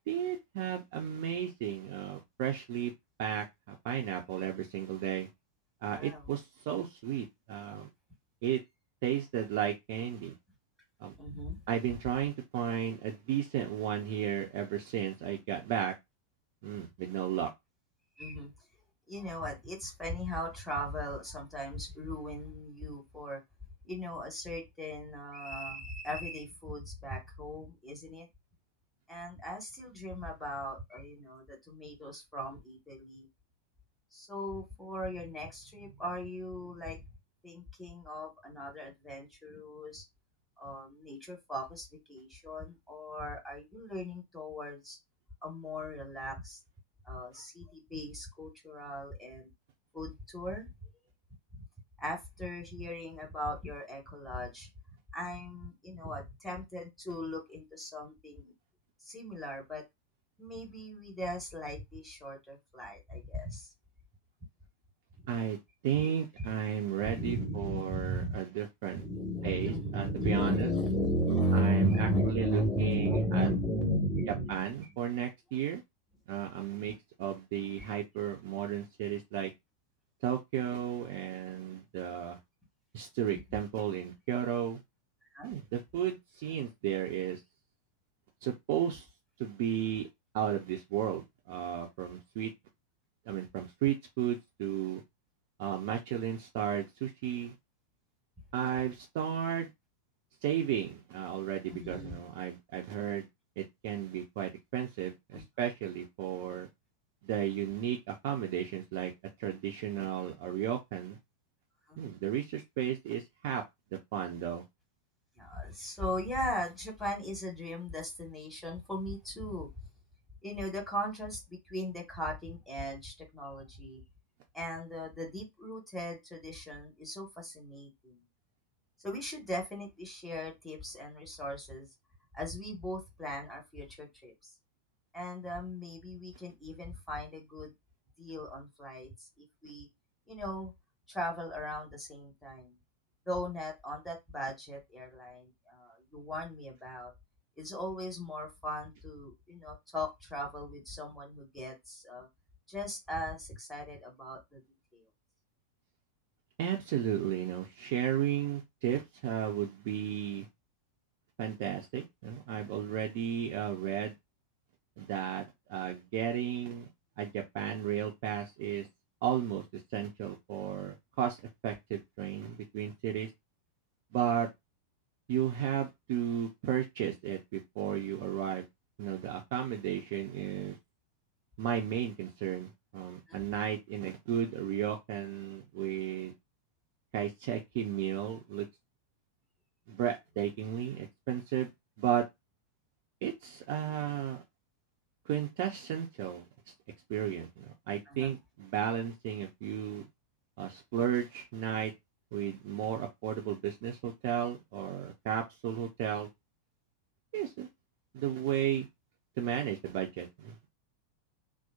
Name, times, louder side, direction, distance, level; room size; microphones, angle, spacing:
voice 1, 0.1-2.9 3.2-5.3 5.8-7.9 8.4-8.6 9.0-10.4 11.0-11.1 11.7-15.9 16.6-17.5 65.3-65.6 65.8-69.0 69.4-70.7 71.5-73.5 74.5-75.8 76.3-79.5 80.2-82.4 82.9-84.8 85.4-87.4 88.4-89.1 89.4-90.1 90.3-92.5 93.3-95.0 95.6-97.5 98.5-99.7 100.4-103.3 103.6-106.7 107.2-109.1 109.4-111.2 112.0-113.6 113.9-114.6 156.6-160.5 161.4-164.1 165.0-166.9 167.2-168.9 169.2-173.3 174.1-174.5 175.3-178.6 179.0-180.8 181.6-186.3 187.1-188.7 189.9-191.7 192.0-192.2 193.2-194.4 195.3-196.5 197.1-200.1 200.6-201.9 202.3-206.3 207.3-207.7 208.1-208.9 209.4-210.7, right 10 dB, 50° right, 0.5 m, -34 dB
voice 2, 5.9-6.2 11.2-11.6 18.2-18.5 19.1-23.4 23.8-28.3 29.1-33.3 34.1-37.0 37.4-40.0 40.6-45.0 45.4-46.6 47.0-49.5 49.9-50.7 51.5-51.6 52.0-54.7 55.1-58.5 59.0-59.8 60.4-63.7 65.9-66.5 67.0-68.4 68.9-74.6 76.9-77.0 77.8-77.9 85.3-85.5 101.7-102.2 105.3-105.4 111.9-112.0 115.4-119.7 120.4-124.0 124.5-128.2 129.0-131.9 132.3-134.5 135.1-137.7 138.2-139.9 140.3-140.7 141.1-142.8 143.3-147.1 147.6-152.3 152.7-154.6 154.9-155.1 162.5-162.7 183.3-183.5 198.1-198.3 204.9-205.0, equal, 5° left, 1.4 m, -37 dB
2.8 x 2.1 x 2.4 m
figure-of-eight pair, 90°, 0 cm